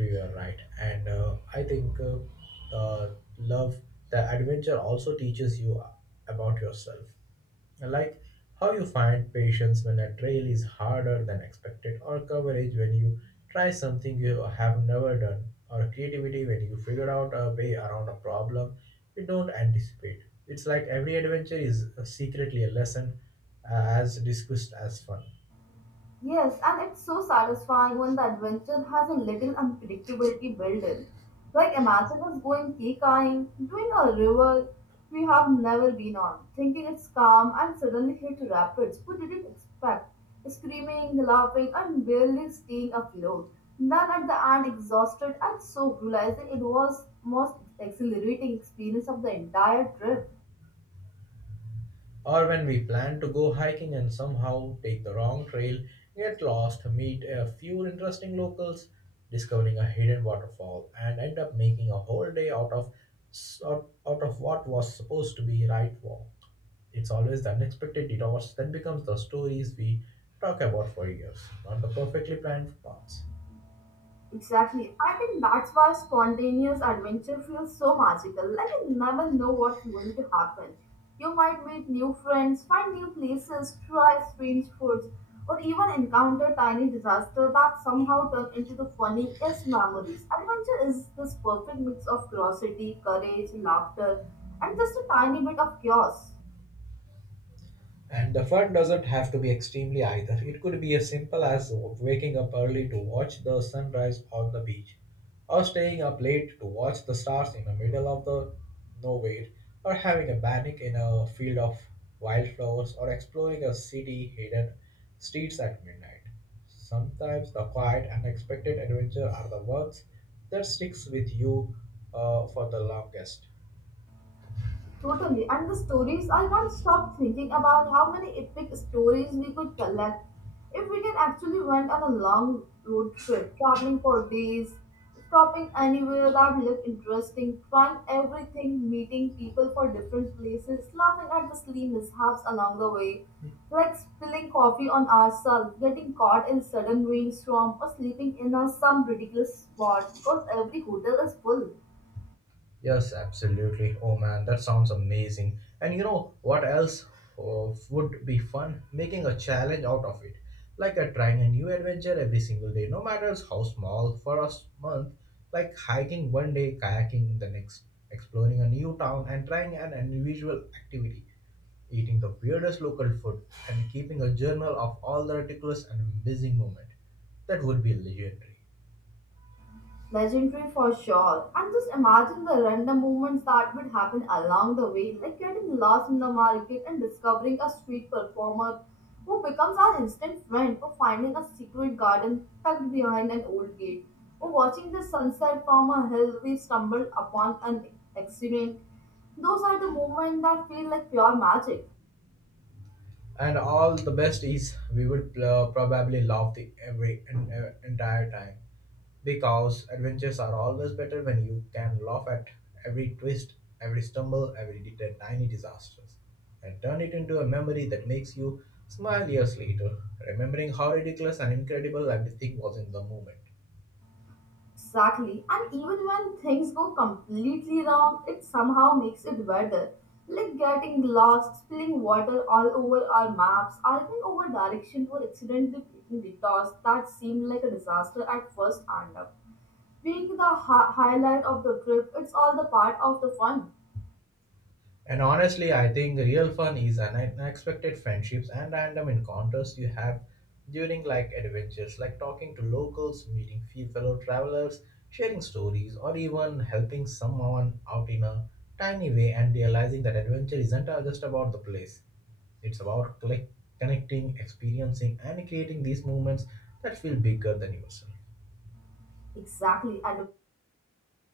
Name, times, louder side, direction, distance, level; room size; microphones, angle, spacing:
voice 1, 0.0-3.1 3.4-3.7 4.1-5.9 6.3-7.0 7.8-8.1 8.6-11.5 11.8-13.1 13.5-18.7 19.2-20.1 20.5-23.1 23.6-25.2 30.8-30.9 51.7-51.8 52.2-58.8 59.3-62.8 63.3-66.2 66.9-70.0 70.4-73.2 89.4-89.6 94.7-94.8 98.1-104.8 105.5-108.5 109.0-109.5 109.8-111.8 112.2-114.7 115.2-116.2 116.8-119.9 120.5-121.7 122.1-123.4 124.6-125.1 133.2-133.4 133.7-133.8 143.4-143.5 152.8-155.5 155.8-160.3 160.8-165.1 165.5-167.8 168.1-170.6 170.9-171.2 171.9-176.7 177.5-178.3 203.4-208.5 209.2-212.4 212.8-213.4 213.8-215.9 216.6-218.5 219.0-223.3 245.1-250.2 250.7-254.8 255.1-258.4 258.8-261.9 262.6-263.4 263.8-268.0, right 1 dB, 15° right, 0.9 m, -28 dB
voice 2, 26.2-31.0 31.5-34.7 35.1-39.5 39.8-40.0 40.4-43.4 43.8-50.3 74.5-80.7 81.2-85.1 85.5-94.2 94.6-96.2 125.0-130.2 130.7-134.7 135.3-143.2 143.7-149.5 149.8-151.7 180.1-188.8 189.3-191.4 191.7-194.0 194.4-197.9 198.2-198.8 199.4-201.8 224.9-229.9 230.3-235.8 236.1-239.3 240.0-243.7 269.4-270.2, right 1 dB, 10° left, 0.8 m, -25 dB
3.6 x 2.7 x 3.1 m
head